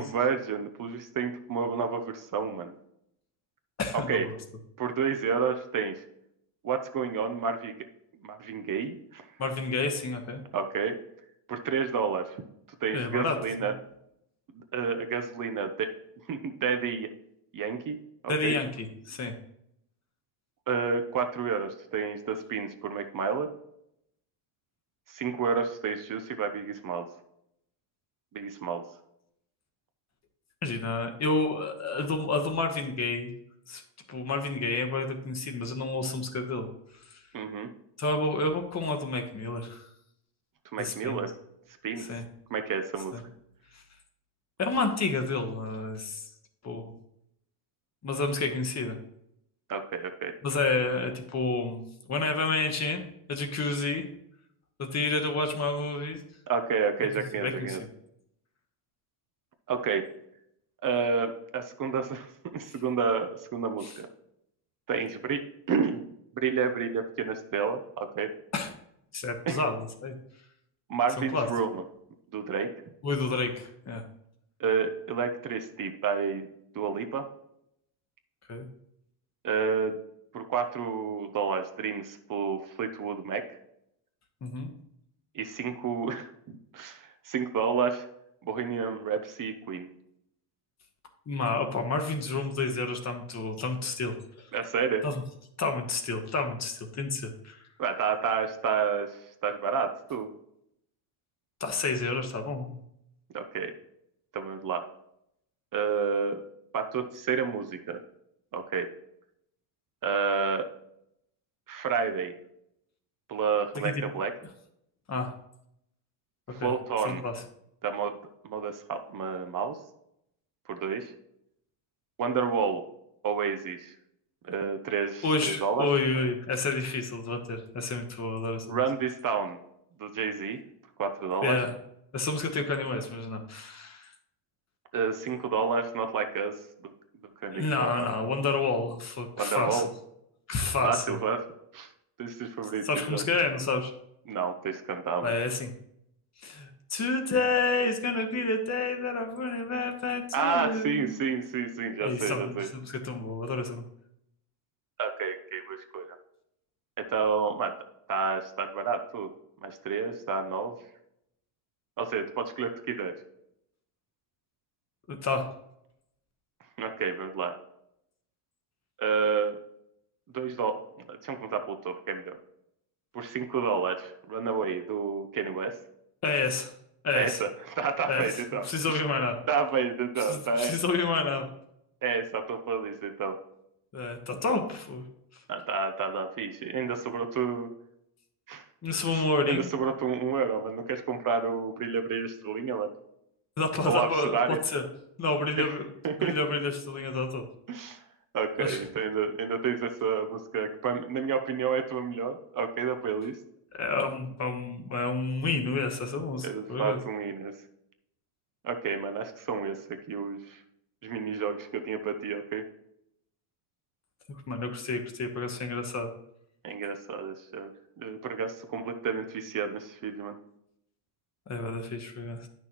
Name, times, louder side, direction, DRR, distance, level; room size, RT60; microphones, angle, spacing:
voice 1, 0.0-2.7 4.1-4.3 4.8-6.0 6.6-7.7 8.2-9.2 10.5-11.0 11.5-12.4 12.8-13.7 14.5-15.9 16.3-17.1 17.5-18.0 18.2-18.6 20.7-23.5 25.1-27.1 28.3-28.8 37.3-37.7 40.7-41.3 41.8-42.1 42.5-43.1 49.7-50.3 56.5-57.8 59.7-60.0 60.8-64.1 64.9-65.4 65.7-66.1 66.4-68.3 69.5-69.6 70.9-71.8 72.3-72.7 74.6-76.5 76.7-77.2 79.4-80.0 80.3-83.4 85.3-86.3 86.7-88.1 88.4-89.9 94.5-95.0 97.8-100.3 103.3-103.7 104.3-104.8 105.7-106.4 106.7-108.0 108.5-108.9 110.0-110.7 111.7-112.3 113.3-114.3 116.5-117.2 117.8-118.2 118.4-119.8 120.7-121.1 122.2-122.8 123.2-123.9 124.4-125.9 128.7-129.6 130.0-130.6 131.0-131.6 134.9-136.5 136.8-136.9 137.4-138.1 139.4-139.9 140.8-141.4 141.7-141.9 142.2-143.2 144.3-145.3 150.3-152.7 155.0-156.1 157.0-157.7 158.1-159.3 159.6-160.7 162.0-163.1 166.8-167.5 169.0-169.6 170.3-170.8 171.1-172.4 173.1-175.7 177.1-179.0 179.5-180.8 182.0-183.3 185.5-187.7 188.5-188.6 189.1-192.9 193.9-194.6 195.6-195.7 196.0-196.3 197.7-198.0 198.3-203.3 206.4-207.5 208.6-209.8 210.1-210.6 211.0-212.6 216.6-217.7 218.0-220.4, right 6 dB, 40° right, 7 dB, 0.8 m, -30 dB
voice 2, 3.8-4.3 9.4-10.4 12.9-13.7 18.3-19.3 30.6-33.3 33.7-33.8 34.1-36.7 38.0-39.9 40.8-41.2 42.0-42.2 43.1-43.2 43.7-43.8 44.6-46.2 46.6-46.9 48.0-49.0 50.4-53.0 53.3-54.1 54.8-56.2 57.4-57.8 63.8-63.9 68.5-68.7 69.1-70.1 71.2-71.5 73.0-74.0 78.5-78.7 84.4-84.7 91.3-94.5 95.0-95.2 95.6-97.6 101.6-102.8 113.7-113.9 115.1-115.3 116.6-116.7 117.0-117.4 125.2-128.8 131.4-131.8 132.1-134.1 137.5-139.8 140.5-141.2 142.8-143.9 145.2-145.7 146.4-151.2 152.0-153.8 165.1-165.5 176.2-176.7 177.0-177.4 178.1-179.4 180.3-181.5 183.9-185.0 188.8-189.7 193.6-194.8 195.2-195.9 196.2-197.4 198.6-198.8 203.7-207.0 214.5-216.1 221.5-222.5, left 3 dB, 35° left, 5 dB, 1.1 m, -30 dB
9.5 x 6.2 x 3.0 m, 0.76 s
cardioid pair, 105°, 49 cm